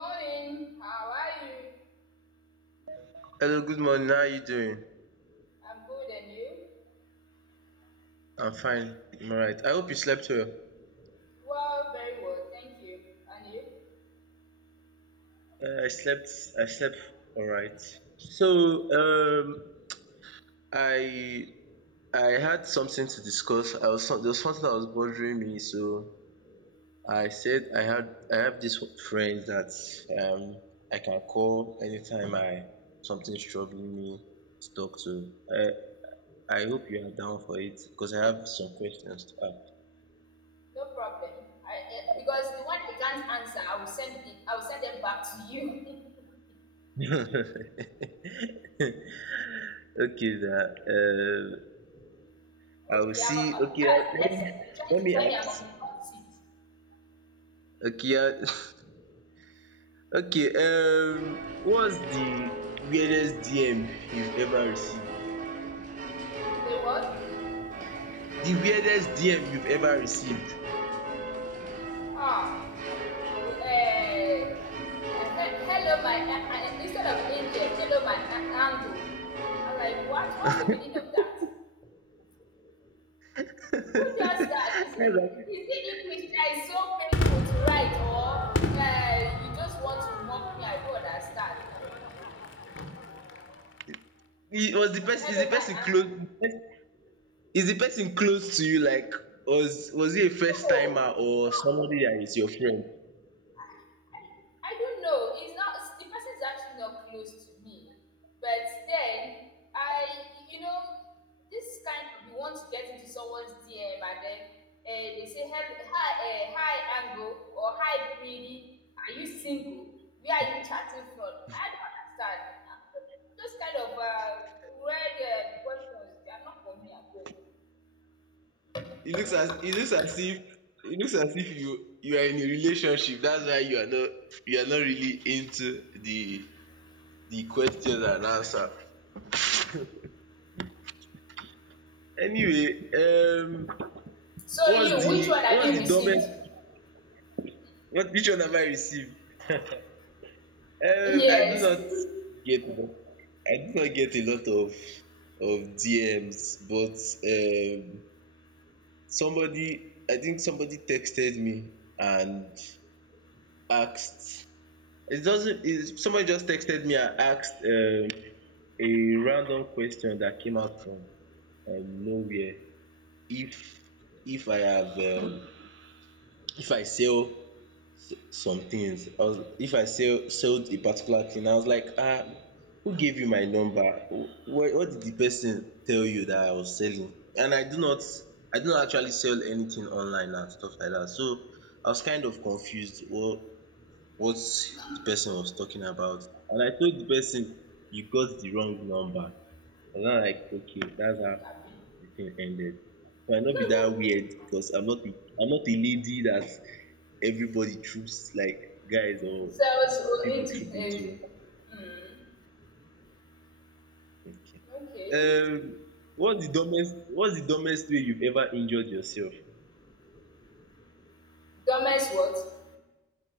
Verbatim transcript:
Morning, how are you? Hello, good morning. How are you doing? I'm good, and you? I'm fine. I'm alright. I hope you slept well. Well, very well, thank you. And you? Uh, I slept. I slept alright. So, um, I I had something to discuss. I was some- there was something that was bothering me. So I said I had I have this friend that um I can call anytime I something troubling me to talk to. I I hope you are down for it because I have some questions to ask. No problem. I, eh, because the one I can't answer, I will send it. I will send them back to you. Okay, that uh, I will Okay, I'm, see. I'm, Okay, uh, let let's me try let to me tell me I'm ask. on the hot seat. Okay, uh, okay. Um, what's the weirdest D M you've ever received? The what? The weirdest D M you've ever received? Ah, uh, hello, my uh, uh, instead of angel, hello, my uh, angle. I'm like, what? What's the meaning of that? Who does that? Is it is it English that is so painful to write, or uh, you just want to mock me? I don't understand. It was the person. Is the Hello, my person close? Is the person close to you? Like, was was he a first timer no, or somebody that is your friend? I don't know. It's not the person is actually not close to me, but then I, you know, this kind you want to get into someone's D M and then uh, they say hello, hi, uh, hi, Ango, or hi, Pretty. Are you single? Where are you chatting from? I don't understand. Those kind of uh, red uh, questions, they are not for me at all. It looks as it looks as if it looks as if you you are in a relationship. That's why you are not you are not really into the the questions and answer. Anyway, um, So what's you, which one the have what's you the received? dumbest what which one have I received? Um, I do Yes. not get I do not get a lot of of D Ms, but um, somebody I think somebody texted me and asked. It doesn't. It, somebody just texted me and asked um, a random question that came out from um, nowhere. If if I have um, if I sell s- some things, I was, if I sell sold a particular thing, I was like, ah, who gave you my number? What, what did the person tell you that I was selling? And I do not, I do not actually sell anything online and stuff like that. So I was kind of confused. What what the person was talking about. And I told the person, you got the wrong number. And I'm like, okay, that's how the thing ended. It might not be that weird because I'm not a, I'm not a lady that everybody troops like guys or Sales people only troop into. to. Uh, mm, Okay. okay. Um, what's the dumbest what's the dumbest way you've ever injured yourself? Dumbest what?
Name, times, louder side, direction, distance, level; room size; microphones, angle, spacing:
voice 1, 0.0-1.6 5.6-6.5 11.5-12.4 12.8-12.9 13.3-13.6 40.8-41.1 41.6-42.0 42.3-44.1 44.5-45.9 52.9-53.4 53.8-54.3 54.8-55.9 66.6-67.0 72.1-72.5 73.4-74.5 75.1-79.0 79.6-80.5 80.8-81.3 84.0-85.1 85.5-88.4 88.7-91.5 95.2-95.9 100.5-100.9 101.5-101.6 104.6-105.7 106.4-107.2 108.4-108.6 108.9-109.2 109.7-110.2 110.5-110.8 111.5-111.6 111.9-112.0 112.3-112.8 113.2-113.4 113.7-114.4 114.9-118.6 119.0-119.6 120.2-121.9 122.2-122.4 123.4-124.4 124.7-126.4 129.1-129.2 144.5-146.1 151.1-151.6 151.9-152.0 194.8-195.0 201.4-201.5 203.5-204.0 209.6-211.0 211.7-212.0 214.7-215.3 221.7-222.3, left 1 dB, 25° left, 4.3 m, -30 dB
voice 2, 2.9-4.8 8.4-8.9 9.2-10.5 15.6-17.1 17.4-19.6 20.2-20.4 20.7-21.5 22.1-26.0 27.0-30.6 30.9-32.7 33.0-34.2 34.8-35.8 36.5-37.7 38.0-39.6 42.1-42.2 47.0-47.9 48.2-48.5 48.8-51.6 52.9-54.5 54.9-55.4 57.8-58.7 60.1-61.4 61.6-65.1 68.0-68.1 68.4-70.5 80.4-81.5 83.4-85.4 85.9-86.0 93.9-94.0 94.5-96.6 97.5-99.2 99.5-102.9 121.5-121.6 129.0-130.4 130.8-136.4 137.3-138.8 139.2-139.9 140.6-140.7 141.4-141.5 142.2-143.9 144.7-146.3 147.4-147.5 147.9-149.1 149.4-149.8 150.2-150.3 150.8-151.8 152.5-153.1 153.5-155.0 155.4-158.0 159.1-159.8 160.1-161.7 162.0-162.7 163.7-164.4 165.1-168.2 168.8-171.0 171.7-172.5 173.3-173.7 174.3-175.7 176.6-177.4 178.1-182.4 182.8-188.2 188.5-191.4 191.8-193.4 194.2-194.8 195.1-197.5 197.9-199.3 199.9-201.4 202.2-202.8 203.3-205.1 205.4-206.8 207.2-208.6 208.9-209.5 210.4-210.5 210.7-211.2 214.3-214.4 215.1-215.8 216.2-219.4, right 4 dB, 70° right, 0.8 m, -28 dB
sound 1, 61.1-80.7, right 2 dB, 45° right, 3.4 m, -35 dB
Crowd / Fireworks, 87.1-93.7, left 1 dB, 85° left, 2.7 m, -31 dB
27.5 x 17.5 x 6.2 m
head